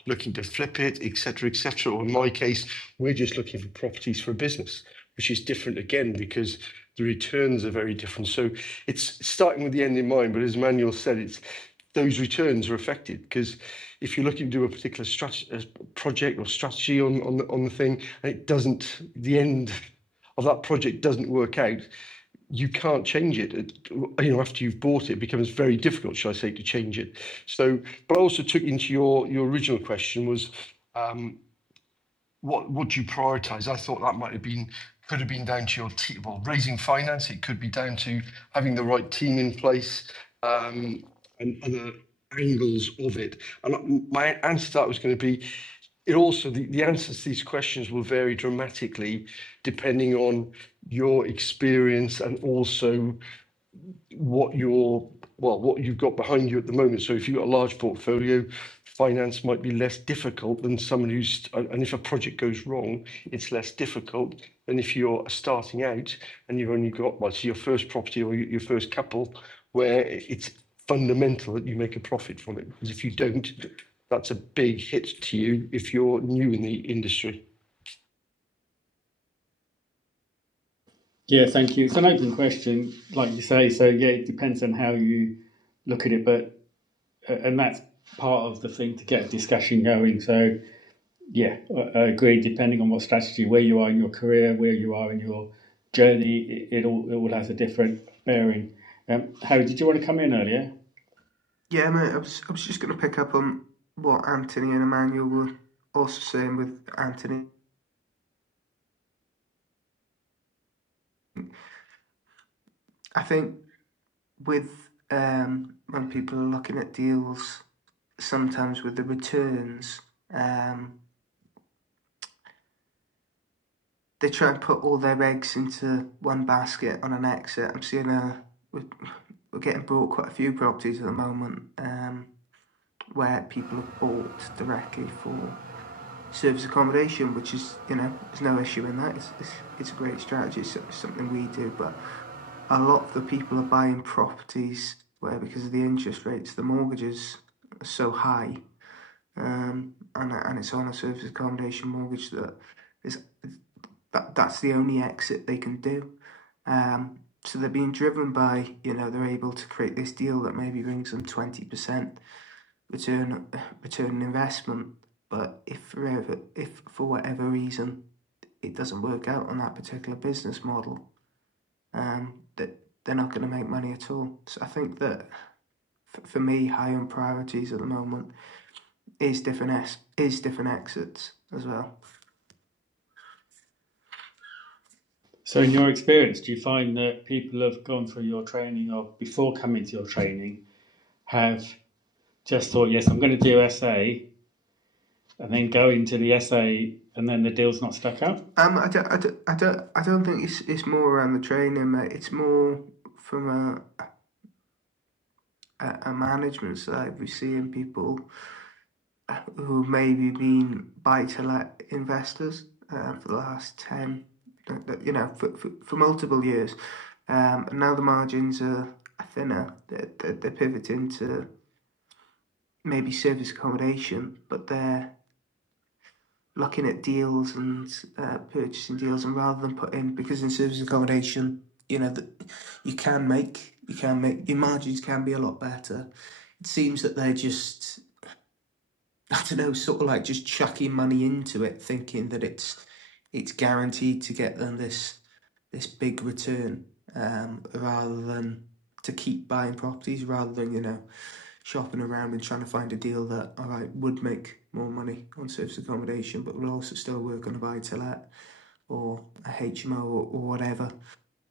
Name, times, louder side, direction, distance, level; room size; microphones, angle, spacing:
voice 1, 0.1-11.7 11.9-15.6 16.0-19.9 20.4-22.2 22.5-31.3 32.4-41.0 41.4-41.9 42.3-45.8 46.1-53.4 53.8-55.0 55.4-64.3 64.7-70.5 70.9-73.7 74.1-77.4 77.9-78.0, left 1 dB, 5° left, 0.4 m, -26 dB
voice 2, 81.3-85.3 85.9-86.4 87.2-87.7 88.1-90.5 91.2-95.4 95.9-97.9 98.3-100.7 185.5-190.6 191.3-191.7 192.5-194.2 195.4-196.9 197.2-198.4, equal, 25° right, 1.0 m, -22 dB
voice 3, 101.7-103.6 104.0-105.5 105.9-107.4 111.4-111.8 113.1-113.5 114.4-114.8 115.1-117.6 118.2-120.0 120.3-120.9 124.2-128.4 128.7-129.2 129.5-132.3 133.1-135.8 136.3-142.2 142.7-144.9 145.2-147.4 147.8-149.9 150.1-152.7 153.0-153.5 154.1-157.1 157.4-162.6 162.9-164.9 165.3-168.0 168.6-171.0 171.9-172.7 173.1-175.5 176.3-178.6 179.2-181.9 183.2-183.3 184.1-184.7 198.6-202.8 203.2-204.1 205.8-208.7 209.3-212.6 212.9-214.2 214.7-218.9 219.2-221.5 222.8-225.1 226.6-231.6 231.9-238.3 239.3-245.2 245.7-246.8 247.1-248.6 249.0-258.6 258.9-261.2, right 3 dB, 90° right, 0.8 m, -27 dB
sound 1, 133.5-143.7, right 3 dB, 55° right, 1.3 m, -42 dB
11.5 x 3.9 x 6.3 m
head